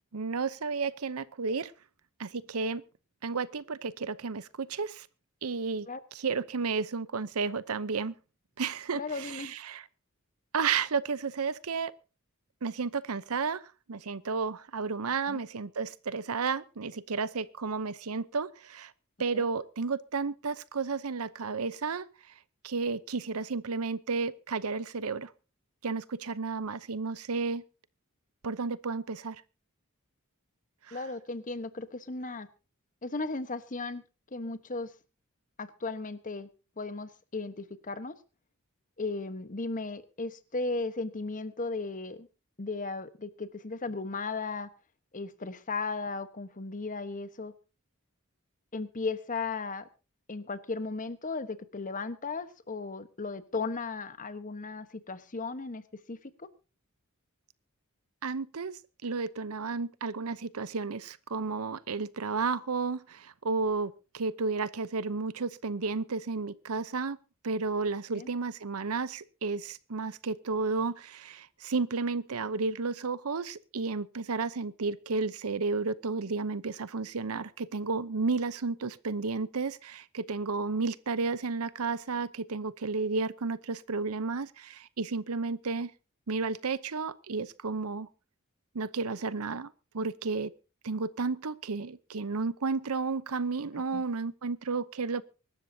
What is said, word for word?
No sabía a quién acudir, así que vengo a ti porque quiero que me escuches y Claro, quiero que me des un consejo también. claro, dime. Ah, lo que sucede es que me siento cansada, me siento abrumada, Ujú, me siento estresada, ni siquiera sé cómo me siento, okey, pero tengo tantas cosas en la cabeza que quisiera simplemente callar el cerebro, ya no escuchar nada más y no sé por dónde puedo empezar. claro, te entiendo. Creo que es una es una sensación que muchos actualmente podemos identificarnos. Em, dime, este sentimiento de de a de que te sientes abrumada, estresada o confundida y eso, ¿empieza en cualquier momento desde que te levantas o lo detona alguna situación en específico? Antes lo detonaban algunas situaciones como el trabajo o que tuviera que hacer muchos pendientes en mi casa, pero las Okey, últimas semanas es más que todo simplemente abrir los ojos y empezar a sentir que el cerebro todo el día me empieza a funcionar, que tengo mil asuntos pendientes, que tengo mil tareas en la casa, que tengo que lidiar con otros problemas y simplemente miro al techo y es como no quiero hacer nada porque tengo tanto que, que no encuentro un ujú. camino, no encuentro qué es lo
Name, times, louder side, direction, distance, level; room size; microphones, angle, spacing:
voice 1, 0.1-1.7 2.2-2.8 3.2-5.1 5.4-8.1 8.6-9.8 10.5-11.9 12.6-13.6 13.9-18.9 19.2-22.1 22.6-25.3 25.8-27.6 28.4-29.4 30.9-31.0 58.2-58.8 59.0-67.2 67.4-85.9 86.3-88.1 88.7-90.5 90.8-95.2, right 4 dB, 80° right, 0.8 m, -32 dB
voice 2, 8.9-9.5 15.3-15.4 19.3-19.4 30.9-32.5 33.0-34.0 34.3-34.9 35.6-36.5 36.8-38.1 39.0-42.3 42.6-44.7 45.1-47.5 48.7-49.9 50.3-55.8 56.1-56.5 68.1-68.3 93.7-94.0, left 3 dB, 35° left, 1.2 m, -36 dB
24.5 x 12.5 x 2.8 m
head